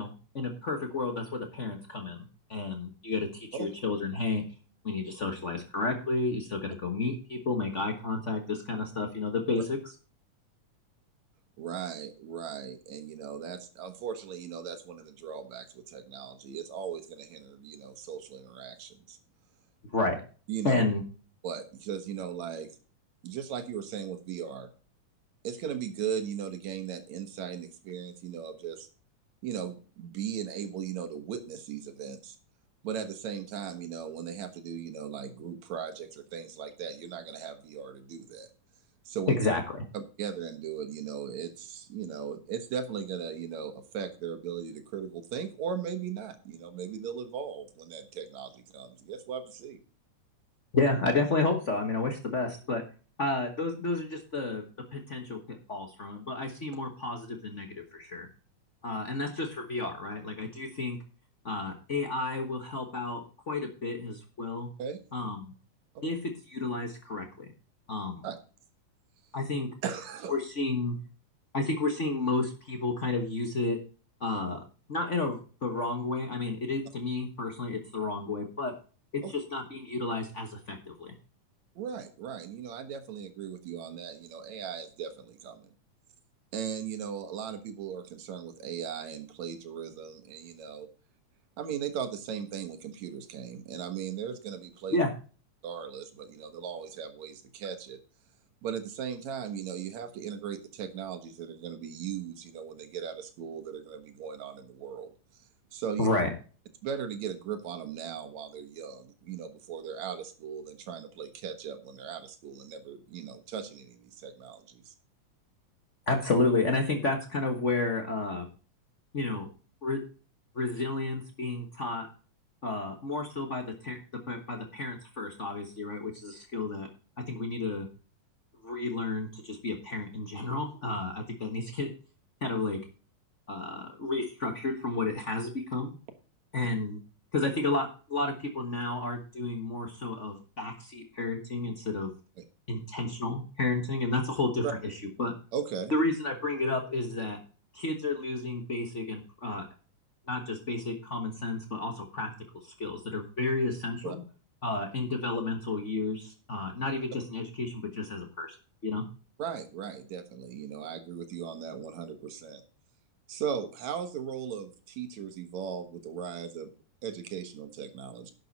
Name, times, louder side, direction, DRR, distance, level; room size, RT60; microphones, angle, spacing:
voice 1, 0.0-2.2 2.5-4.4 4.8-9.8 19.9-20.2 20.6-21.0 39.3-39.8 50.7-52.8 53.2-54.6 54.9-58.3 58.8-61.0 61.4-64.7 65.1-65.5 66.0-67.4 67.9-68.2 69.3-69.7 70.3-71.0 71.5-73.8 74.2-74.6 74.9-78.7 79.3-81.1 94.9-95.1 106.0-106.3 116.1-118.5 119.1-119.5 119.8-120.0 120.5-122.1 122.6-124.0 124.3-126.9 127.3-127.9 128.6-131.9 132.4-132.8 133.5-135.9 136.5-137.0 137.3-142.1 142.7-145.3 145.9-147.4 147.7-149.6 150.3-152.3 152.6-154.2 154.6-158.6 158.8-159.0, left 3 dB, 85° left, 4 dB, 0.6 m, -31 dB
voice 2, 11.6-19.2 20.5-20.8 21.4-22.7 23.2-24.7 25.4-28.9 29.4-32.4 32.8-38.5 39.1-39.4 39.9-49.8 64.8-65.0 65.9-66.0 68.2-68.4 69.8-70.3 79.2-79.3 81.8-85.7 86.5-90.9 91.6-95.0 95.6-98.0 98.6-105.1 105.7-106.1 106.8-114.9 144.6-144.7 145.5-145.9 154.0-154.2 159.4-162.6 163.3-166.7 167.0-168.3, right 8 dB, 65° right, 8 dB, 2.6 m, -38 dB
11.5 x 7.8 x 4.1 m, 0.37 s
omnidirectional pair, 3.6 m